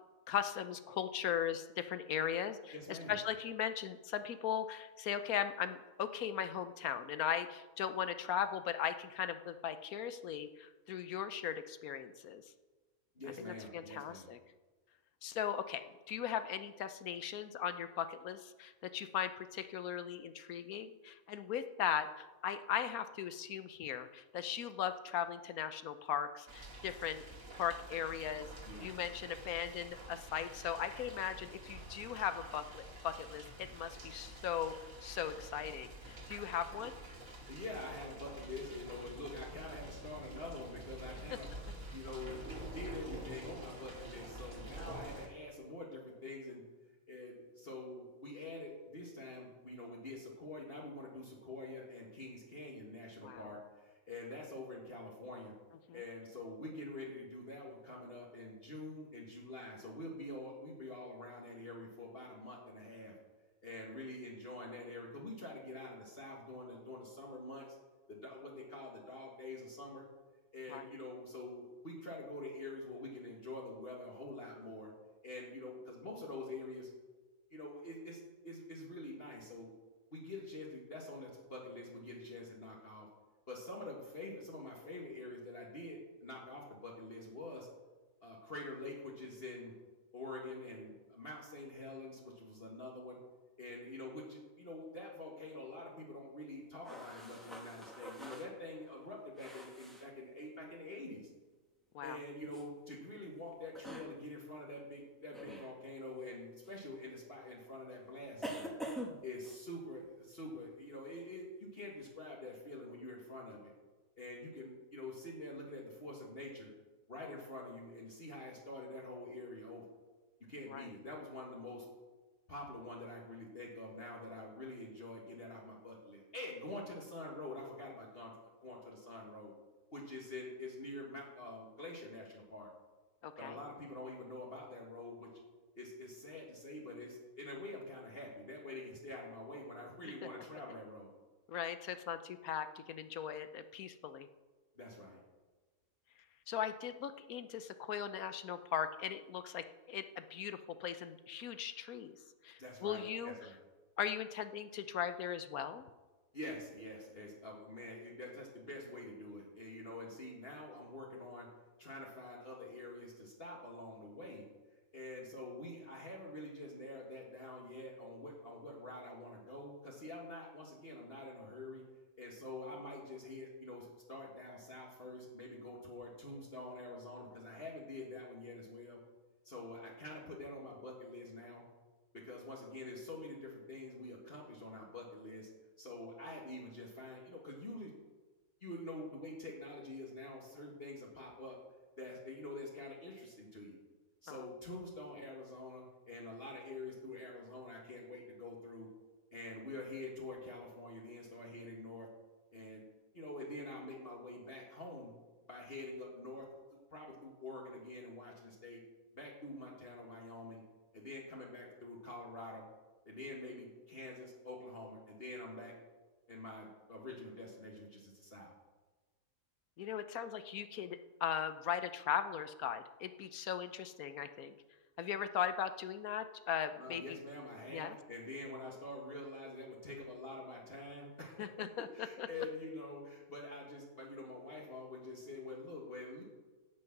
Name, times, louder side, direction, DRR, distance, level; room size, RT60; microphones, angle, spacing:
voice 1, 0.3-12.4 13.5-14.4 15.2-15.8 16.1-27.2 27.5-28.5 28.8-34.7 35.0-36.9 53.2-53.5 55.9-56.0 70.7-70.9 101.9-102.2 120.7-120.9 133.2-133.5 141.5-144.3 146.5-152.1 152.4-153.3 154.0-155.8 194.3-194.5 219.8-224.5 225.0-227.2 227.7-227.9 231.4-231.9 232.2-232.3, left 9 dB, 80° left, 11 dB, 1.2 m, -38 dB
voice 2, 2.7-3.2 13.2-14.3 28.6-28.9 37.5-41.5 41.9-46.6 47.1-55.5 55.9-63.1 63.6-67.8 68.1-70.1 70.5-74.9 75.2-76.9 77.5-78.2 78.4-79.7 80.1-83.1 83.5-87.7 88.2-89.7 90.1-93.2 93.6-101.3 102.0-108.7 109.2-113.7 114.2-116.7 117.1-119.9 120.5-121.9 122.5-128.3 128.6-129.5 129.9-132.7 133.4-135.3 135.8-141.1 144.8-145.2 152.6-153.6 156.3-161.5 161.8-164.4 164.9-171.8 172.2-179.0 179.4-181.6 182.1-185.5 185.8-187.9 188.6-191.6 192.0-193.8 194.2-198.9 199.3-202.1 202.5-202.8 203.1-205.1 205.5-206.5 206.7-208.8 209.1-210.6 210.9-212.6 213.0-215.7 216.3-218.5 226.8-231.5 231.9-236.2, left 2 dB, 40° left, -2 dB, 1.9 m, -47 dB
sound 1, 26.5-45.3, right 1 dB, 65° right, 2.6 m, -49 dB
sound 2, 96.8-100.1 102.5-102.7 103.7-104.1 105.3-105.7 106.6-106.8 108.4-109.6, equal, ahead, 1.3 m, -46 dB
16.0 x 6.4 x 5.9 m, 1.3 s
omnidirectional pair, 1.5 m